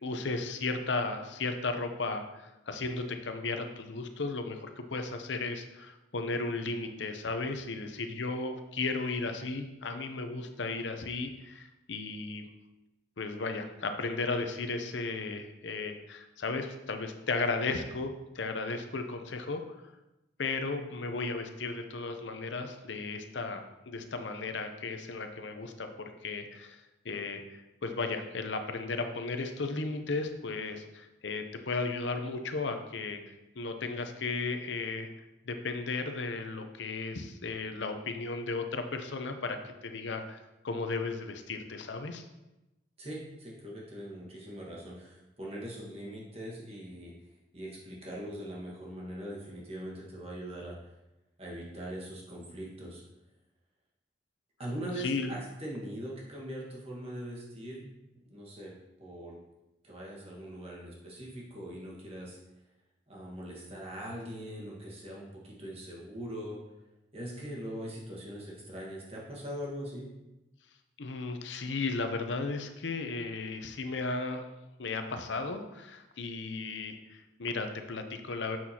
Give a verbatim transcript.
uses cierta cierta ropa haciéndote cambiar tus gustos, lo mejor que puedes hacer es poner un límite, ¿sabes? Y decir: "Yo quiero ir así, a mí me gusta ir así", y pues vaya, aprender a decir ese, eh, ¿sabes? Tal vez te agradezco, te agradezco el consejo, pero me voy a vestir de todas maneras de esta de esta manera que es en la que me gusta, porque, eh, pues vaya, el aprender a poner estos límites, pues, eh, te puede ayudar mucho a que no tengas que, eh, depender de lo que es, eh, la opinión de otra persona para que te diga cómo debes de vestirte, ¿sabes? Sí, sí, creo que tienes muchísima razón. Poner esos límites y, y explicarlos de la mejor manera definitivamente te va a ayudar a, a evitar esos conflictos. ¿Alguna vez Sí, has tenido que cambiar tu forma de vestir? No sé, por que vayas a algún lugar en específico y no quieras ah, molestar a alguien o que sea un poquito inseguro. Ya es que luego hay situaciones extrañas. ¿Te ha pasado algo así? Mm, sí, la verdad es que, eh, sí me ha me ha pasado y mira, te platico, la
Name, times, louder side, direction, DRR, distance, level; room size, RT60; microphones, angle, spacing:
voice 1, 0.0-12.4 13.2-19.6 20.4-25.9 26.2-27.4 27.8-33.2 33.6-35.1 35.4-40.4 40.6-42.2 55.0-55.4 71.0-74.5 74.8-78.6, left 3 dB, 80° left, 7 dB, 0.7 m, -35 dB
voice 2, 43.0-47.2 47.5-50.8 51.4-53.0 54.6-57.9 58.3-58.7 59.0-59.4 59.8-62.4 63.1-66.6 67.1-70.1, right 1 dB, 30° right, -4 dB, 1.6 m, -41 dB
7.5 x 6.2 x 2.9 m, 0.98 s
head